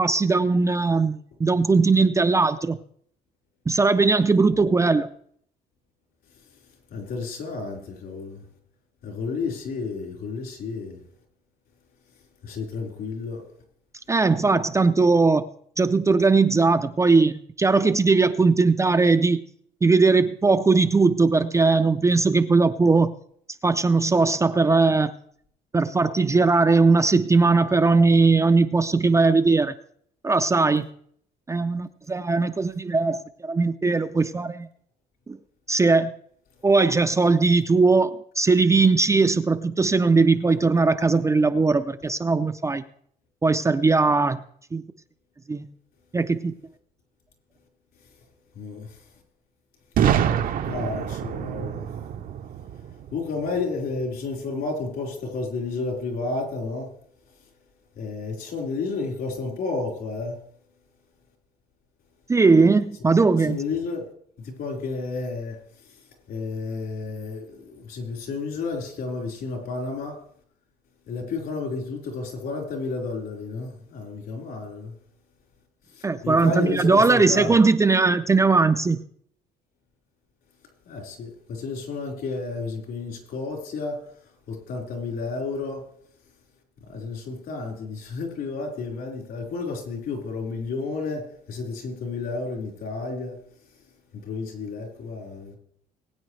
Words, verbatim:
passi da un, da un continente all'altro. Non sarebbe neanche brutto quello. Interessante, cavolo. E quello lì sì, quello lì sì. Sei tranquillo. Eh, infatti, tanto già tutto organizzato. Poi è chiaro che ti devi accontentare di, di vedere poco di tutto, perché non penso che poi dopo facciano sosta per, per farti girare una settimana per ogni, ogni posto che vai a vedere. Però sai, è una cosa, è una cosa diversa. Chiaramente lo puoi fare se o hai già soldi di tuo, se li vinci, e soprattutto se non devi poi tornare a casa per il lavoro, perché sennò come fai? Puoi star via cinque sei mesi. E che ti... Mm. Ah, sì. Comunque a me eh, mi sono informato un po' su questa cosa dell'isola privata, no? Eh, ci sono delle isole che costano poco, eh. Sì? Ma dove? Isole, tipo anche... Eh, c'è un'isola che si chiama vicino a Panama, e la più economica di tutto costa quarantamila dollari, no? Ah, non mica male, no? Eh, quarantamila dollari, sai quanti te ne, te ne avanzi? Eh sì, ma ce ne sono anche, per esempio in Scozia, ottantamila euro, ma ce ne sono tanti, di isole private in vendita, alcune costano di più, però un milione e settecentomila euro in Italia, in provincia di Lecco, ma...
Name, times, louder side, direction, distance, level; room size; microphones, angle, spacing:
voice 1, 0.0-2.8 3.7-5.1 14.1-15.5 15.8-19.4 19.8-23.1 23.6-25.1 25.7-29.7 30.2-30.8 31.5-34.7 35.3-35.4 35.7-36.2 36.6-42.8 43.4-44.4 44.7-44.8 45.5-45.6 46.1-46.5 62.3-63.6 76.0-79.0, right 3 dB, 15° right, 0.5 m, -19 dB
voice 2, 6.9-8.5 9.0-11.0 12.4-13.4 48.5-49.0 50.6-51.9 53.1-56.9 58.0-60.4 63.5-64.1 64.4-65.6 65.9-66.0 66.3-70.2 71.1-74.9 75.9-77.6 80.9-84.0 84.5-85.8 86.9-93.4 94.1-95.6, left 4 dB, 65° left, 4.5 m, -31 dB
Boom, 50.0-53.8, right 9 dB, 55° right, 0.8 m, -26 dB
21.0 x 8.8 x 3.3 m
cardioid pair, 110°, 17 cm